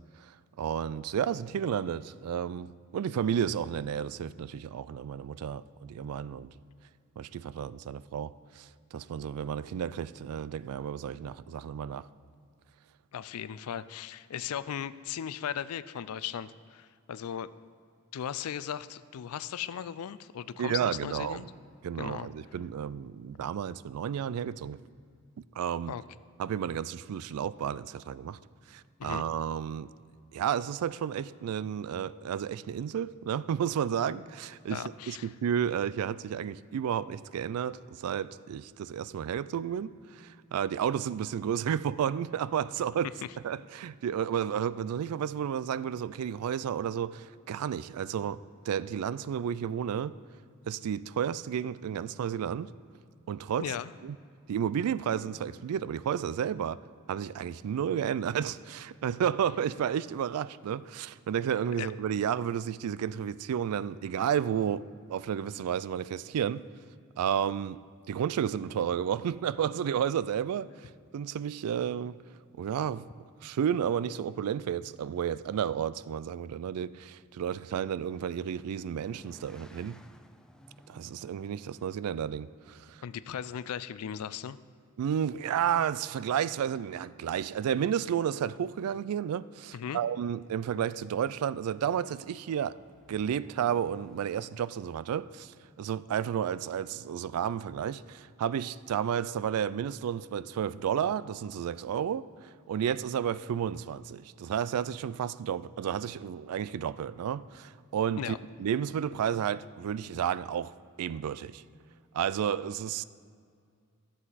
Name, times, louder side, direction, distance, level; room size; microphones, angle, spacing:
voice 1, 0.6-6.5 7.2-12.1 20.6-21.4 21.8-24.8 25.6-25.9 26.4-28.4 28.7-29.9 30.3-43.1 43.4-50.2 50.7-52.7 53.3-53.7 54.0-54.2 54.5-56.8 57.1-66.6 67.2-67.8 68.1-72.2 72.6-73.1 73.4-80.0 80.9-83.0 85.0-92.8 93.1-102.3 102.7-108.2 108.6-110.7 111.0-111.6 112.1-113.0, right 8 dB, 85° right, 0.3 m, -32 dB
voice 2, 13.1-17.5 18.1-21.5 22.0-22.3 25.9-26.0 29.0-29.2 34.7-35.3 53.6-53.9 61.8-61.9 83.0-84.6 89.7-90.0 108.2-108.4, left 9 dB, 80° left, 0.4 m, -37 dB
sound 1, 77.9-84.1 85.1-85.5 85.8-85.9 86.3-86.4 91.4-95.8, equal, 5° left, 0.4 m, -58 dB
14.0 x 7.6 x 4.1 m
head